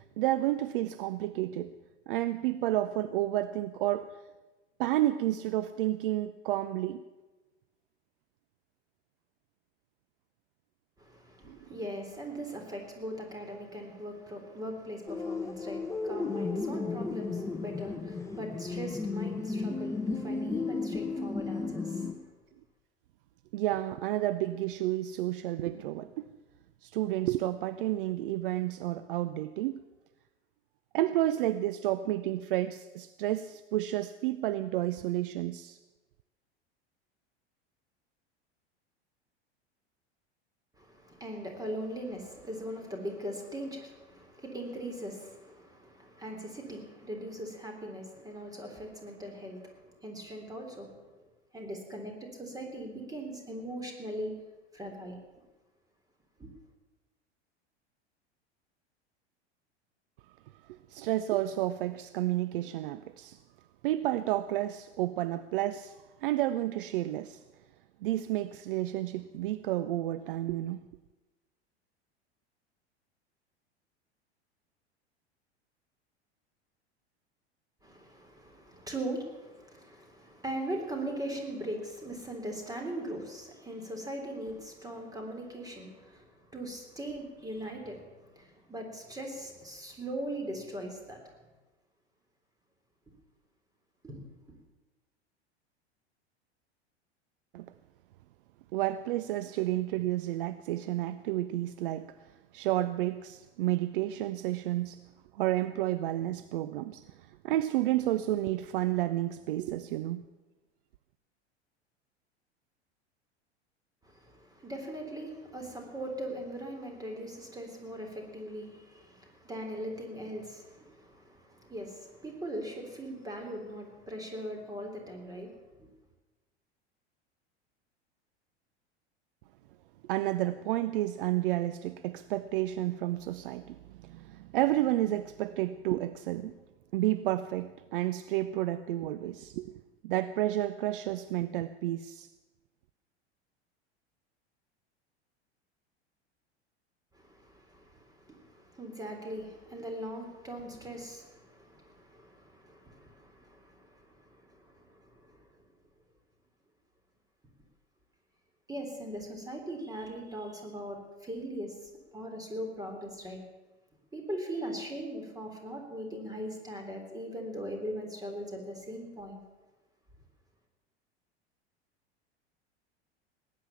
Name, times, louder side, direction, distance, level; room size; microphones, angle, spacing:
voice 1, 0.0-1.7 2.1-4.2 4.8-7.0 11.4-11.6 23.5-26.3 26.8-29.8 30.9-35.8 60.9-63.4 63.8-66.0 66.2-67.4 68.0-70.8 97.5-97.7 98.7-102.2 102.5-105.0 105.3-110.3 130.1-136.5 136.9-142.3, right 14 dB, 55° right, 0.6 m, -31 dB
voice 2, 11.0-22.2 40.8-51.0 51.5-54.3 54.7-55.2 56.4-56.5 77.8-91.2 94.0-94.2 114.0-125.5 125.8-125.9 147.1-155.4 158.7-161.7 162.1-163.4 164.1-169.4, right 1 dB, 10° right, 3.5 m, -40 dB
sound 1, 15.1-22.1, left 4 dB, 10° left, 0.9 m, -34 dB
19.0 x 9.5 x 7.1 m
figure-of-eight pair, 85°, 33 cm